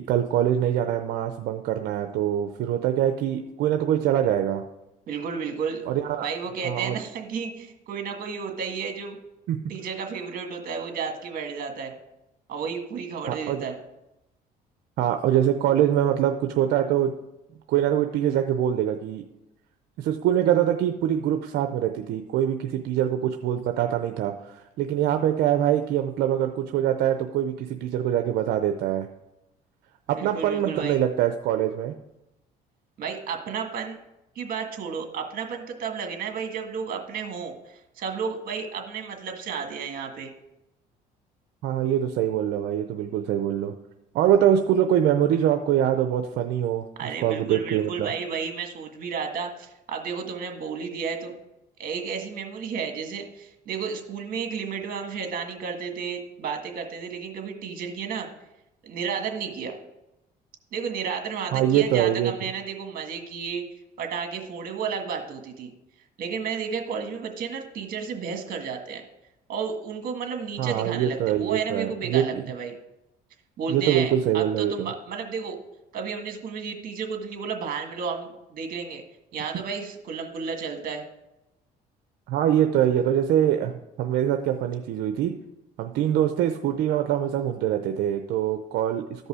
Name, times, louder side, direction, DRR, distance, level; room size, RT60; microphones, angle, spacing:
voice 1, 0.0-4.6 5.9-6.3 6.6-7.0 9.5-9.6 13.3-13.6 15.0-17.1 17.7-19.2 20.0-29.1 30.1-31.9 41.6-43.7 44.1-48.1 61.5-62.3 70.6-72.4 73.7-74.9 82.3-83.7 84.0-85.3 85.8-89.3, right 10 dB, 75° right, 6 dB, 0.6 m, -24 dB
voice 2, 5.1-5.8 6.2-9.2 9.7-11.9 12.5-13.8 30.1-31.0 33.0-34.0 34.3-40.3 47.0-51.3 51.8-58.3 58.8-59.8 60.7-63.6 64.0-65.7 66.2-69.0 69.5-72.8 73.6-75.6 75.9-79.0 79.3-81.1, right 6 dB, 55° right, 4 dB, 1.7 m, -32 dB
13.5 x 5.4 x 4.9 m, 0.92 s
cardioid pair, 110°, 17 cm